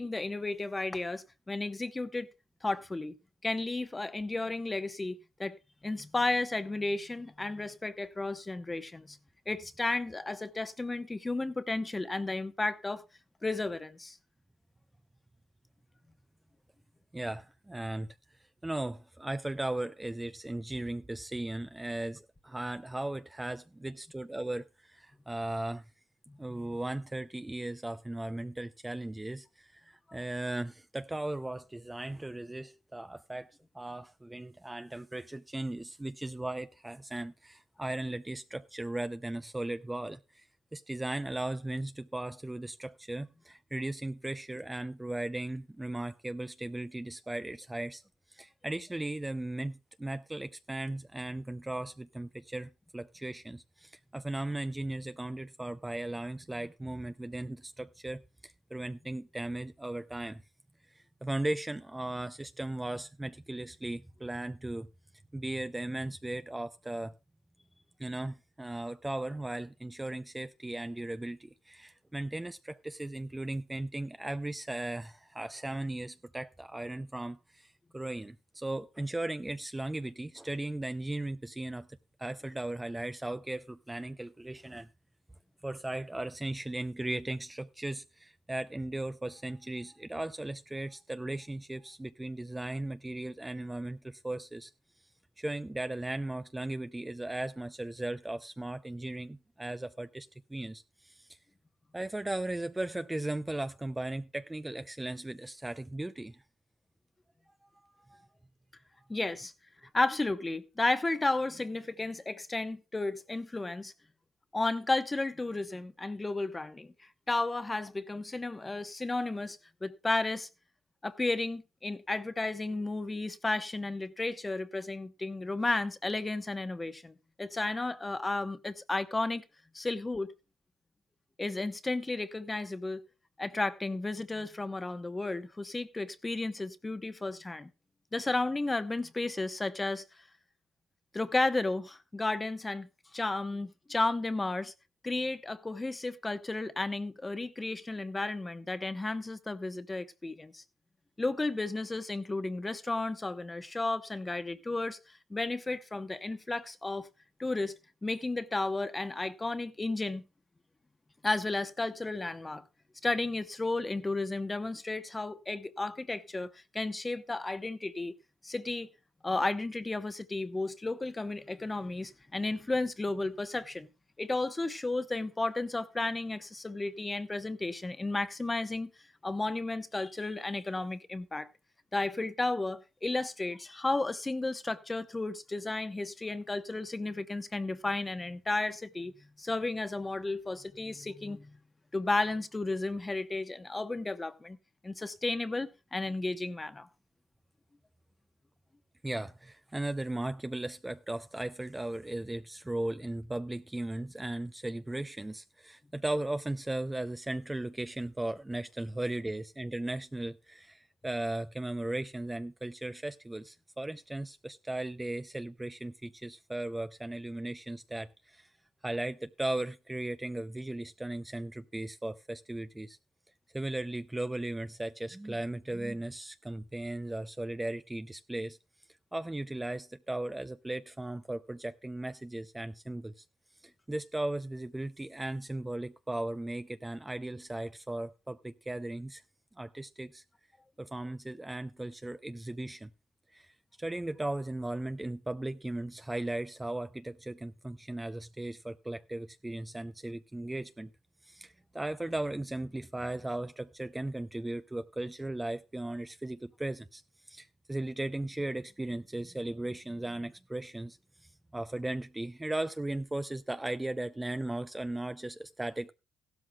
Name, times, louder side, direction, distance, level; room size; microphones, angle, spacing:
voice 1, 0.0-2.3 2.6-3.1 3.4-5.5 5.8-9.2 9.5-13.0 13.4-14.2 26.3-26.4 109.1-109.5 109.9-113.9 114.5-116.9 117.3-120.5 121.0-129.4 129.7-130.3 131.4-133.0 133.4-137.7 138.1-140.0 141.1-142.9 143.1-144.7 145.0-150.6 151.2-155.0 155.3-157.1 157.4-157.7 158.0-160.2 161.2-162.6 163.0-168.1 168.4-168.9 169.2-173.9 174.2-178.9 179.2-181.5 181.9-189.1 189.4-191.5 191.9-194.6 194.8-196.9, left 2 dB, 20° left, 1.0 m, -33 dB
voice 2, 17.1-18.2 18.6-25.9 26.4-40.5 40.7-48.0 48.3-60.4 60.9-64.9 65.3-67.2 68.0-84.9 85.6-94.7 95.4-101.4 101.9-106.4 107.7-108.3 199.0-218.5 218.8-223.0 223.5-228.6 229.1-233.3 233.6-239.2 239.6-240.2 240.8-242.9 243.3-250.9 251.2-265.9, right 1 dB, 10° right, 0.5 m, -37 dB
15.5 x 12.5 x 2.3 m
cardioid pair, 90°, 0 cm